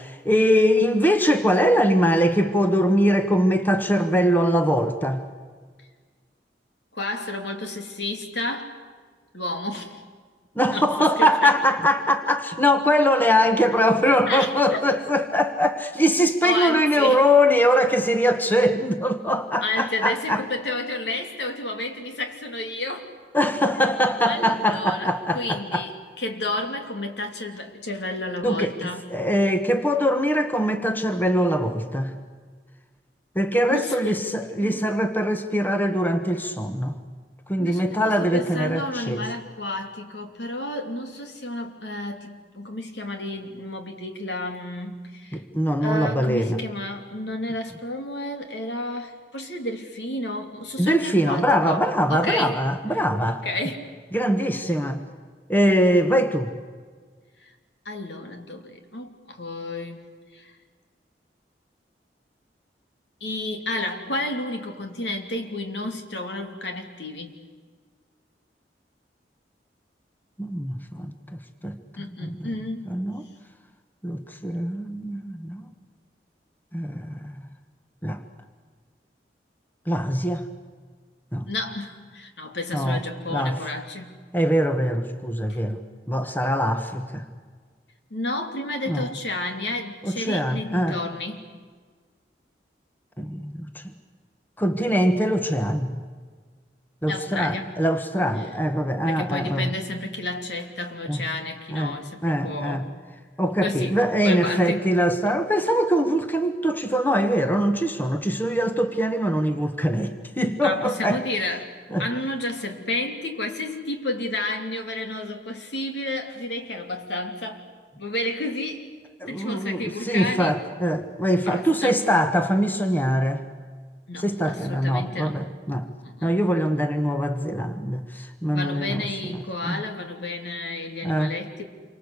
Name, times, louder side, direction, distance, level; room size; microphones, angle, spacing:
voice 1, 0.1-5.2 10.5-20.4 23.3-25.9 28.4-28.7 29.1-32.1 33.3-37.0 37.5-39.3 45.3-46.6 50.8-53.4 54.1-55.0 55.5-56.5 70.4-72.5 72.9-73.2 74.0-75.6 76.7-77.3 78.0-78.2 79.9-80.4 81.3-81.5 82.7-83.0 83.3-83.6 84.3-85.8 86.1-87.3 88.9-89.0 90.0-91.0 93.2-93.7 94.6-95.9 97.0-99.7 101.1-101.2 101.7-102.9 103.4-111.2 111.9-112.1 119.2-123.4 124.2-125.9 126.2-129.4 129.6-129.8 131.0-131.3, equal, 10° left, 1.4 m, -22 dB
voice 2, 6.9-8.8 9.3-10.0 10.7-10.9 11.2-11.5 14.2-14.9 16.4-17.3 19.6-23.1 24.2-25.9 26.2-29.1 33.7-34.2 34.6-34.9 37.6-45.4 45.8-51.8 52.1-52.6 53.3-53.8 57.8-60.0 60.3-60.6 63.2-67.4 72.0-73.0 81.5-84.2 85.5-85.6 88.1-91.4 97.1-97.7 99.1-102.9 103.6-104.0 104.2-104.9 110.6-117.6 118.0-118.9 119.3-120.5 121.5-122.0 124.1-125.4 126.0-126.3 128.5-131.7, left 2 dB, 85° left, 3.1 m, -31 dB
28.0 x 24.5 x 8.3 m
head